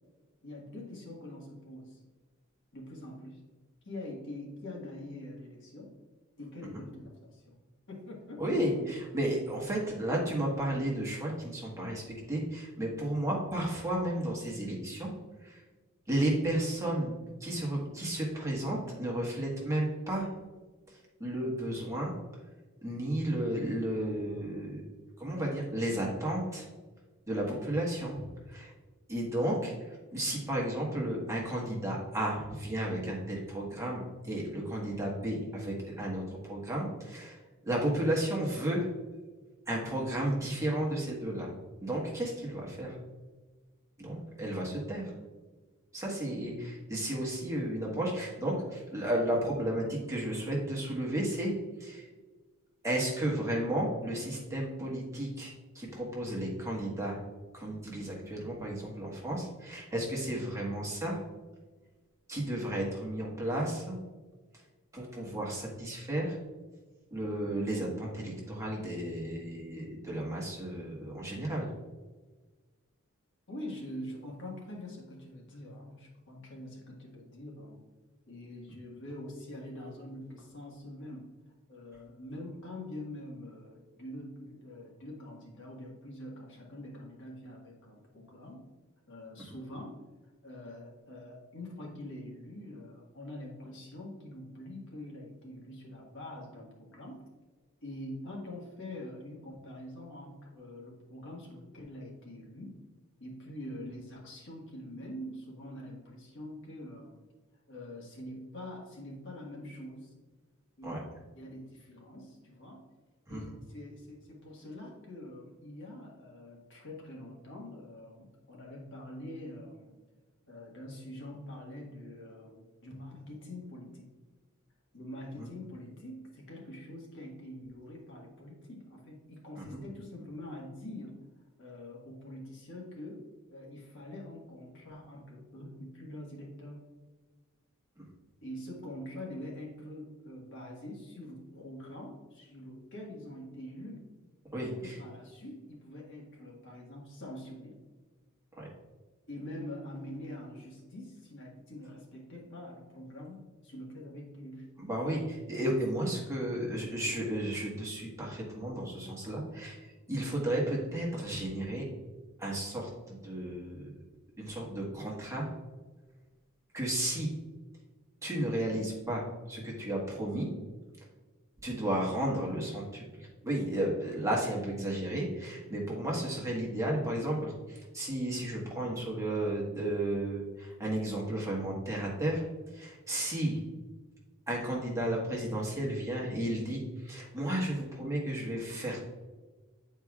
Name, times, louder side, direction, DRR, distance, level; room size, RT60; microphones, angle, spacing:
voice 1, 0.4-2.0 2.7-3.4 3.8-5.9 6.4-7.5 7.9-8.9 28.6-28.7 73.5-77.8 78.3-81.3 81.7-88.6 89.1-90.0 90.4-97.2 97.8-102.8 103.2-107.2 107.7-110.1 110.8-111.0 111.3-112.8 113.3-119.9 120.5-124.1 124.9-131.1 131.6-133.2 133.5-136.8 138.4-144.0 144.7-147.8 149.3-154.7, left 1 dB, 60° left, -2 dB, 1.5 m, -45 dB
voice 2, 8.4-15.1 15.4-15.6 16.1-17.1 17.4-20.3 20.9-22.1 22.8-24.8 25.2-26.6 27.3-28.2 28.5-28.7 29.1-29.7 30.1-38.9 39.7-41.5 41.8-43.0 44.0-45.1 45.9-51.5 51.8-52.1 52.8-57.2 57.5-61.2 62.3-64.0 64.9-66.4 67.1-71.7 110.8-111.0 113.3-113.4 125.4-125.5 129.6-129.8 138.0-138.1 144.5-145.0 148.5-148.7 154.8-161.8 162.4-163.9 164.4-165.5 166.7-167.3 168.2-170.5 171.6-182.4 182.7-183.6 184.5-189.1, right 1 dB, 15° right, -3 dB, 1.4 m, -33 dB
9.1 x 4.6 x 2.4 m, 1.3 s
head